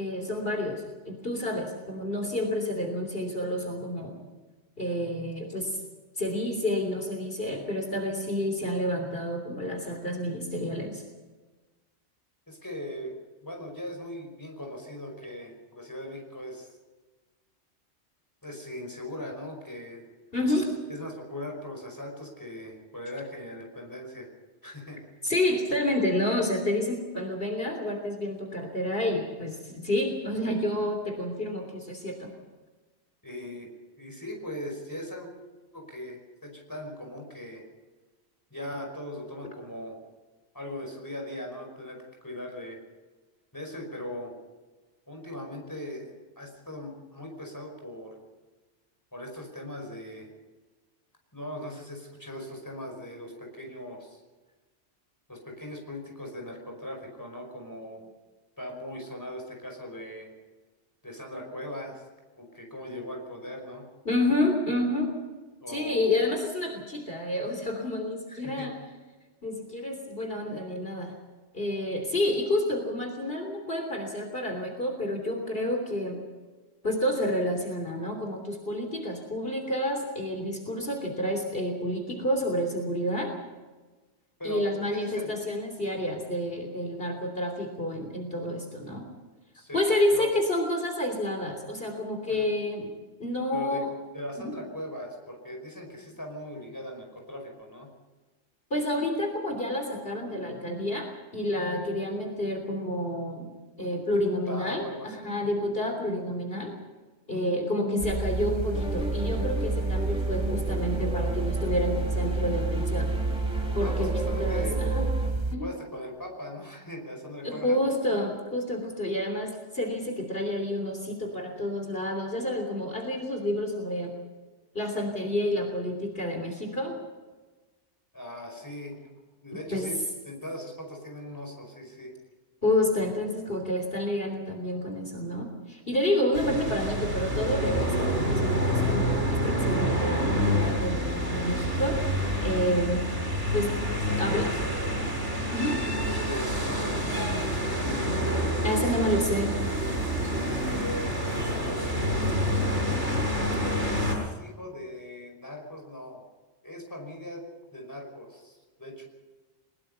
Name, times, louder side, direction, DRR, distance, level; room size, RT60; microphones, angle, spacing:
voice 1, 0.0-4.2 4.8-5.8 6.2-11.0 20.3-20.7 25.2-32.3 64.0-65.1 65.7-68.8 69.4-71.1 71.5-76.2 76.8-83.3 84.4-89.0 89.7-92.9 93.2-93.9 94.4-94.5 98.7-103.5 103.8-106.7 107.3-113.1 113.7-115.0 115.5-115.7 117.4-124.1 124.7-127.0 129.7-129.9 132.6-142.0 142.4-143.0 143.5-143.8 144.2-144.5 145.5-145.8 148.6-149.5 149.8-150.1, left 1 dB, 55° left, 3 dB, 3.4 m, -29 dB
voice 2, 12.5-13.1 13.4-16.7 18.4-20.0 20.9-24.3 24.6-25.0 25.7-26.0 33.2-33.7 34.0-35.3 35.7-37.6 38.5-40.0 40.5-42.8 43.5-44.3 45.1-48.2 49.1-50.3 51.3-54.2 55.3-58.1 58.6-60.3 61.0-62.0 62.4-63.9 65.6-66.1 68.3-68.7 84.4-85.4 89.5-90.3 92.3-92.5 93.5-93.8 94.1-97.9 104.3-105.5 113.8-114.8 115.6-117.8 128.1-129.0 129.4-132.1 143.3-143.5 143.9-145.0 146.2-148.1 148.6-148.9 149.2-149.3 150.7-152.2 153.7-156.2 156.6-157.5 157.7-159.1, left 1 dB, 15° left, 2 dB, 5.2 m, -39 dB
sound 1, 108.0-115.6, right 3 dB, 25° right, 0.8 m, -29 dB
sound 2, 108.7-115.3, right 1 dB, 5° right, 3.1 m, -37 dB
sound 3, 136.3-154.2, equal, 90° right, 7.2 m, -27 dB
22.0 x 21.5 x 5.6 m, 1.3 s
omnidirectional pair, 1.2 m